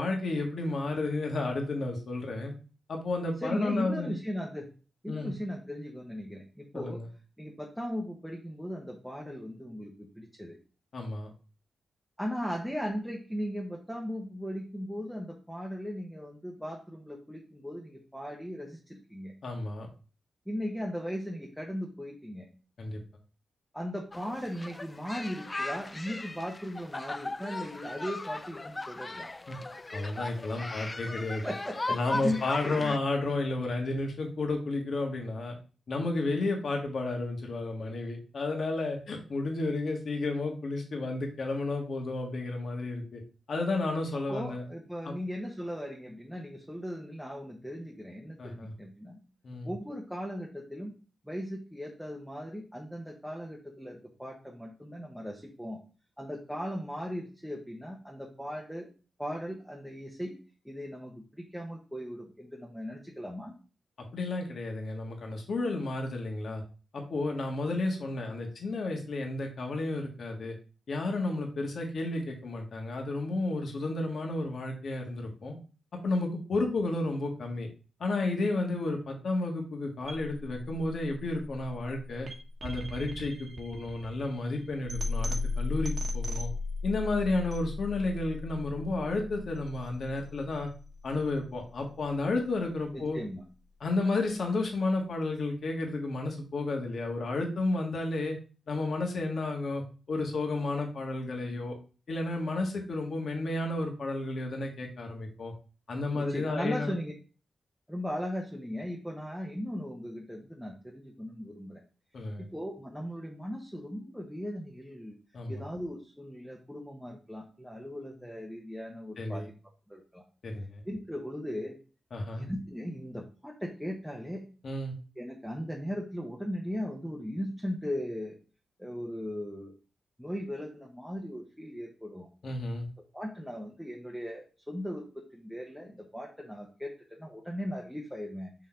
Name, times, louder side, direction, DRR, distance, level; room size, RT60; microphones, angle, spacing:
voice 1, 0.0-2.5 2.9-4.1 5.1-5.3 6.7-7.1 10.9-11.3 19.4-19.9 22.8-23.0 29.5-29.6 29.9-31.4 31.9-35.5 35.9-43.2 43.5-44.6 45.0-45.1 48.4-48.7 49.4-49.7 64.0-66.6 66.9-70.5 70.9-75.6 76.0-77.7 78.0-82.3 82.6-86.5 86.8-90.7 91.0-93.2 93.8-98.4 98.7-99.8 100.1-101.8 102.1-105.5 105.9-106.9 112.1-112.5 115.3-115.6 119.2-119.5 120.4-120.8 122.1-122.5 124.6-124.9 132.4-132.9, left 2 dB, 55° left, 1 dB, 1.6 m, -32 dB
voice 2, 3.4-4.7 5.0-7.0 7.4-10.6 12.2-19.3 20.5-22.5 23.7-29.3 31.4-33.0 44.3-49.2 49.6-50.9 51.2-55.8 56.2-58.9 59.2-60.4 60.6-63.5 92.9-93.4 106.1-107.1 107.9-111.8 112.4-115.2 115.5-119.5 119.9-120.2 120.8-121.8 122.3-124.4 125.2-128.4 128.8-129.7 130.2-132.3 133.1-138.5, equal, ahead, -1 dB, 1.0 m, -38 dB
sound 1, 24.1-33.0, left 2 dB, 20° left, 0.3 m, -38 dB
sound 2, 80.0-92.1, left 3 dB, 45° right, 1.3 m, -37 dB
5.6 x 4.1 x 4.5 m, 0.35 s
wide cardioid pair, 135°, 0 cm